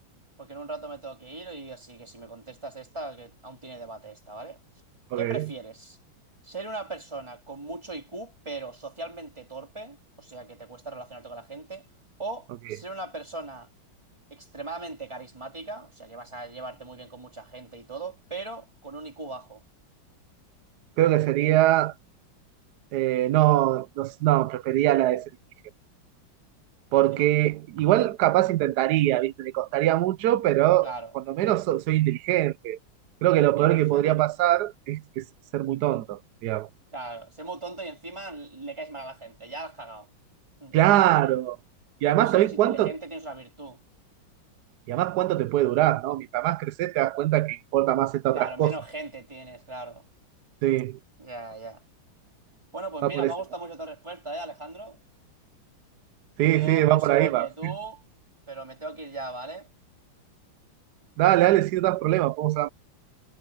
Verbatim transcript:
Porque en un rato me tengo que ir y así que si me contestas esta, que aún tiene debate esta, ¿vale? Okay. ¿Qué prefieres? ¿Ser una persona con mucho I Q pero socialmente torpe, o sea que te cuesta relacionarte con la gente? ¿O okay. ser una persona extremadamente carismática, o sea que vas a llevarte muy bien con mucha gente y todo, pero con un I Q bajo? Creo que sería... Eh, no, no, no, preferiría la de ser inteligente. Porque igual capaz intentaría, ¿viste? Me costaría mucho, pero claro. por lo menos so, soy inteligente. Creo que lo peor que podría pasar es, es ser muy tonto, digamos. Claro, ser muy tonto y encima le caes mal a la gente, ya lo has cagado. Claro. Y además, ¿sabés cuánto? Tienes una virtud. Y además, ¿cuánto te puede durar, no? Mientras más creces, te das cuenta que importa más estas claro, otras cosas. Menos gente tienes, claro. Sí. Ya, ya. Bueno, pues va mira, me ha gustado mucho tu respuesta, ¿eh, Alejandro? Sí, yo, sí, va por ahí, va. Tú, pero me tengo que ir ya, ¿vale? Dale, dale, si no das problema, podemos hablar.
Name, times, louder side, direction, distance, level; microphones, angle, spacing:
voice 1, 0.4-4.6 5.2-6.0 6.4-11.9 12.2-13.7 14.3-19.6 27.1-27.3 30.8-31.1 33.5-34.2 36.9-40.1 40.6-41.4 42.0-43.8 48.3-50.0 51.2-51.8 52.7-55.0 56.5-58.0 58.5-59.7, right 3 dB, 15° right, 2.4 m, -38 dB
voice 2, 5.1-5.4 21.0-21.9 22.9-25.3 26.9-32.8 33.2-35.2 35.5-36.7 40.7-41.6 42.0-42.9 44.9-48.7 50.6-51.0 53.0-53.3 56.4-57.7 61.2-62.7, right 15 dB, 65° right, 1.0 m, -23 dB
omnidirectional pair, 2.2 m